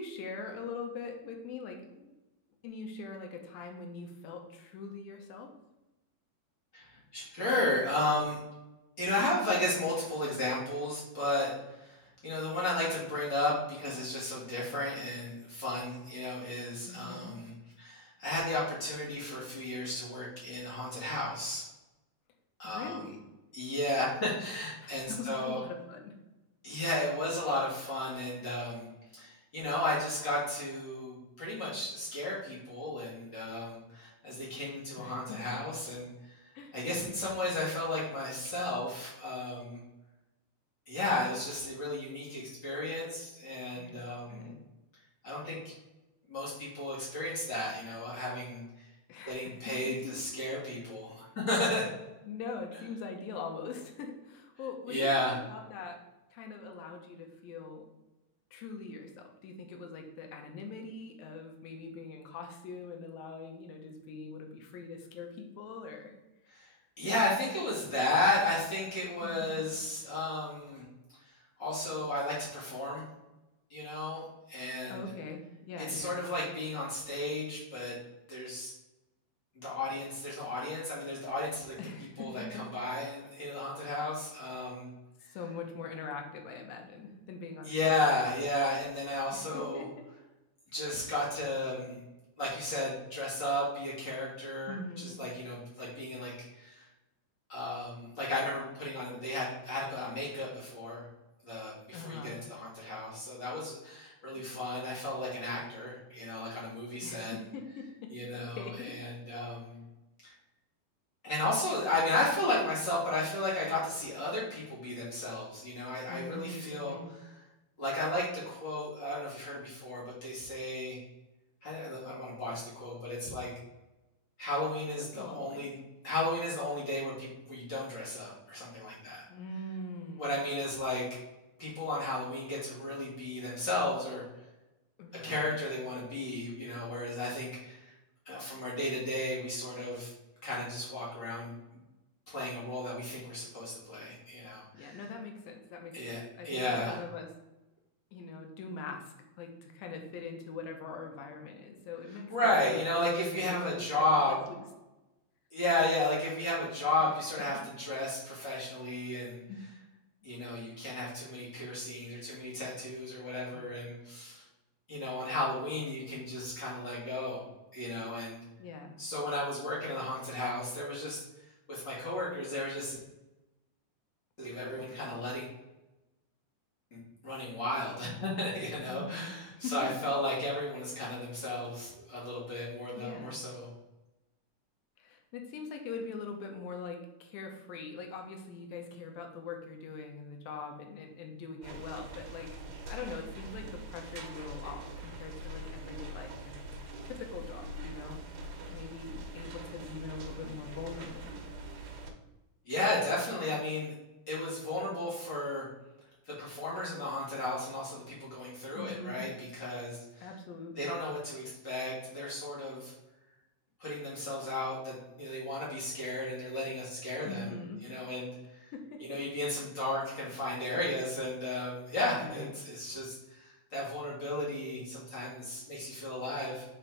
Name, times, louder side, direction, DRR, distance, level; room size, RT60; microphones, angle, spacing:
voice 1, 0.0-2.1 2.6-5.5 16.9-17.4 22.6-23.2 24.8-26.1 35.0-35.4 36.5-36.8 43.7-44.0 44.3-44.6 49.1-50.2 50.7-50.8 52.2-56.0 56.3-57.8 58.5-66.1 66.6-66.8 67.7-68.1 69.2-69.6 74.9-75.4 75.7-76.2 81.8-82.6 85.3-88.0 89.3-89.9 94.7-95.2 101.9-102.4 104.4-104.6 107.0-108.9 109.4-109.6 116.1-117.1 125.1-125.7 129.3-130.4 135.0-135.5 144.7-147.3 148.1-154.3 159.5-159.6 168.6-169.0 178.9-179.7 180.0-180.1 183.0-183.4 185.0-192.5 192.9-198.2 198.7-201.3 208.7-209.2 210.2-210.9 217.2-217.9 218.7-219.2 222.1-222.6, left 4 dB, 75° left, 3 dB, 2.6 m, -43 dB
voice 2, 6.7-8.4 9.0-21.6 22.6-23.0 23.5-25.6 26.6-36.3 36.7-39.8 40.9-44.5 45.2-45.7 46.3-48.9 49.2-51.9 54.9-55.3 66.5-66.7 67.0-70.9 71.2-71.3 71.6-73.0 73.7-75.0 75.9-78.0 78.3-78.7 79.5-81.7 82.2-84.9 87.6-89.8 90.7-92.0 92.4-96.9 97.5-101.1 101.4-107.3 108.1-109.8 110.2-110.3 111.2-116.9 117.8-121.0 121.6-123.5 124.4-125.8 126.0-129.2 130.2-131.2 131.6-134.2 135.2-137.9 138.2-140.1 140.4-141.5 142.3-145.0 145.9-147.0 152.3-154.3 155.5-159.4 160.2-164.4 164.9-167.4 167.7-168.4 169.0-171.2 171.7-173.0 174.4-175.4 176.9-177.0 177.2-183.7 202.6-203.9 204.3-205.6 206.2-210.3 210.8-212.9 213.8-217.4 217.8-218.3 219.0-226.6, left 2 dB, 40° left, -7 dB, 1.6 m, -34 dB
sound 1, 191.6-202.1, right 1 dB, 70° right, 2.2 m, -43 dB
6.1 x 4.5 x 4.5 m, 0.98 s
omnidirectional pair, 4.5 m